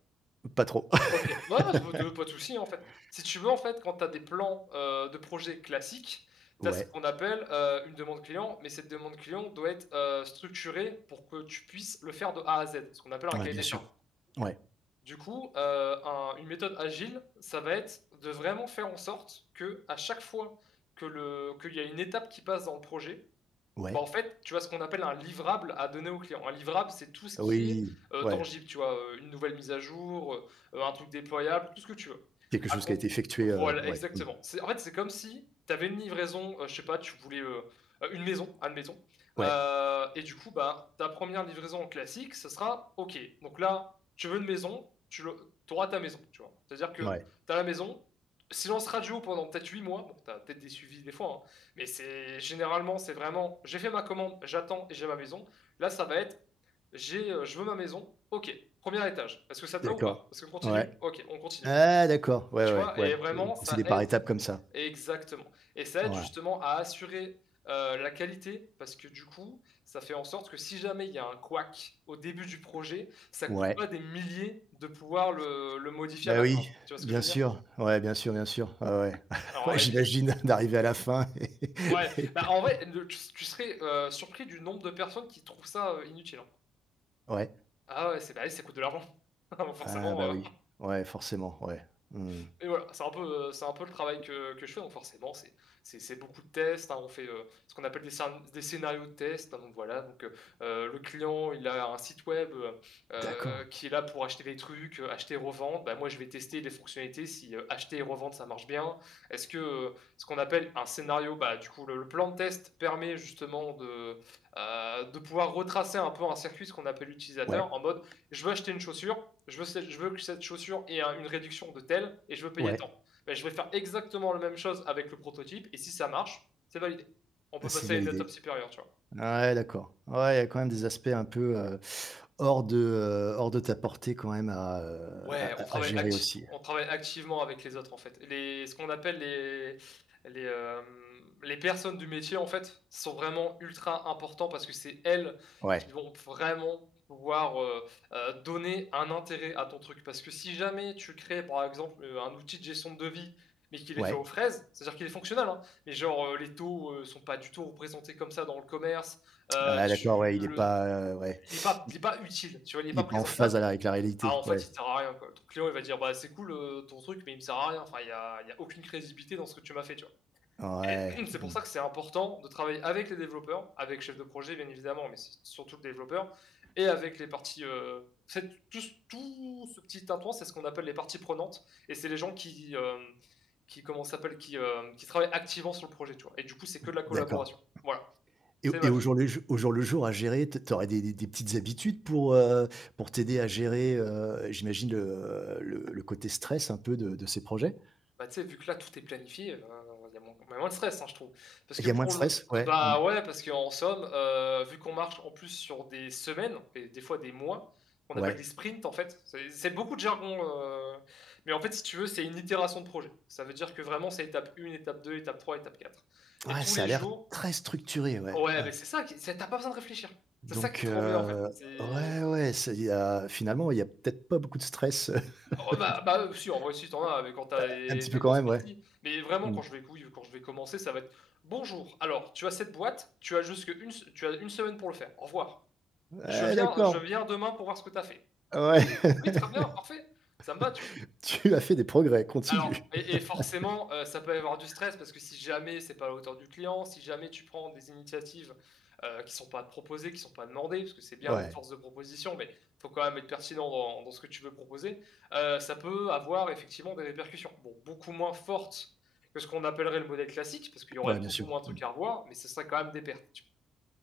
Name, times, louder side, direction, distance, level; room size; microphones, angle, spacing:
voice 1, 0.4-2.0 6.6-6.8 13.3-13.8 14.4-14.6 23.8-24.0 27.4-28.0 28.2-28.4 32.5-34.2 39.4-39.5 47.0-47.2 59.8-60.2 60.6-60.9 61.6-64.6 66.0-66.3 73.5-73.8 76.2-76.7 77.0-82.3 87.3-87.5 89.8-90.4 90.8-91.8 92.1-92.5 103.2-103.6 117.5-117.6 122.6-122.8 127.6-128.2 129.1-136.3 145.6-145.9 154.0-154.2 159.6-161.7 162.9-164.6 170.6-171.6 186.8-187.4 188.6-197.8 201.8-202.9 208.1-208.3 216.4-217.1 217.3-218.4 220.5-225.8 227.6-228.7 229.4-229.6 236.1-237.0 238.5-239.6 240.8-242.8 243.1-243.5 251.3-251.5 261.0-261.8, right 3 dB, 25° right, 0.8 m, -30 dB
voice 2, 1.5-2.8 3.1-13.8 15.1-20.5 21.0-23.2 23.9-27.8 28.1-32.2 32.7-32.9 33.4-35.4 35.7-37.6 38.0-39.0 39.4-43.8 44.2-44.8 45.1-47.1 47.5-48.0 48.5-55.4 55.8-56.3 56.9-58.0 58.3-58.6 58.8-61.7 62.6-64.0 64.7-67.3 67.6-69.6 69.9-73.5 73.8-74.5 74.8-77.3 79.5-79.9 81.9-86.4 87.9-89.1 89.6-90.3 92.3-95.5 95.9-97.4 97.8-119.2 119.5-122.9 123.3-126.4 126.7-127.0 127.5-128.7 135.2-145.6 145.9-146.8 147.1-153.3 153.7-160.7 161.4-163.5 164.2-170.1 170.8-178.4 178.7-183.1 183.7-187.5 187.8-188.0 188.7-188.9 198.2-202.3 202.5-207.6 208.1-215.9 216.2-217.2 218.3-220.1 220.5-221.3 221.6-222.1 225.6-228.3 228.6-228.7 229.0-235.5 236.3-238.2 238.8-239.0 239.5-240.0 240.4-240.9 242.5-252.5 252.9-258.9 259.3-261.2 261.4-263.4, left 7 dB, 65° left, 2.3 m, -36 dB
15.0 x 6.6 x 8.5 m
cardioid pair, 90°, 0 cm